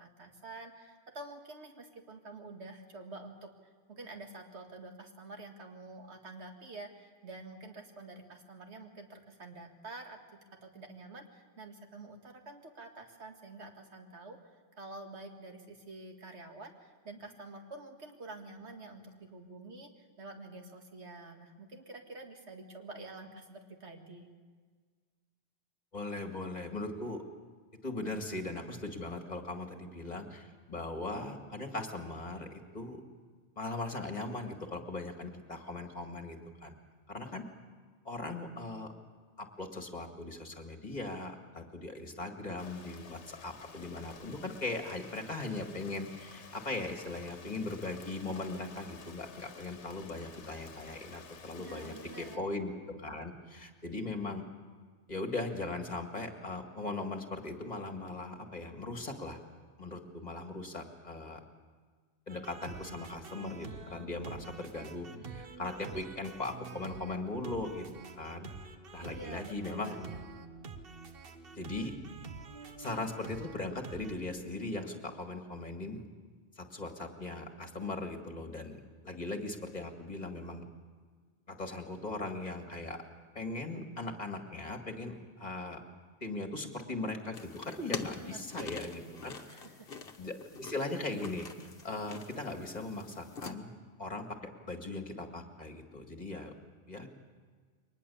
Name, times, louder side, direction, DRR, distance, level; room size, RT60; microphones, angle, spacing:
voice 1, 0.0-3.5 3.9-14.5 14.8-24.3 51.6-52.4 69.0-70.2 88.0-88.7 89.5-89.9, right 2 dB, 75° right, 3 dB, 2.2 m, -48 dB
voice 2, 25.9-27.2 27.8-33.0 33.6-36.7 37.1-37.4 38.0-38.9 39.4-52.7 53.0-54.4 55.1-59.4 59.8-61.4 62.3-67.9 68.2-68.5 68.9-70.0 71.6-71.9 72.8-76.0 76.6-78.8 79.0-80.6 81.5-83.0 83.3-85.8 86.2-89.3 90.2-93.7 94.0-94.3 94.6-96.5 96.9-97.1, left 2 dB, 40° left, 4 dB, 2.2 m, -39 dB
Rain, 42.6-52.4, left 5 dB, 80° left, 1.4 m, -52 dB
sound 1, 62.3-74.2, right 4 dB, 55° right, 1.2 m, -47 dB
sound 2, 87.3-93.5, left 4 dB, 55° left, 1.4 m, -45 dB
23.0 x 19.5 x 7.0 m, 1.5 s
omnidirectional pair, 1.2 m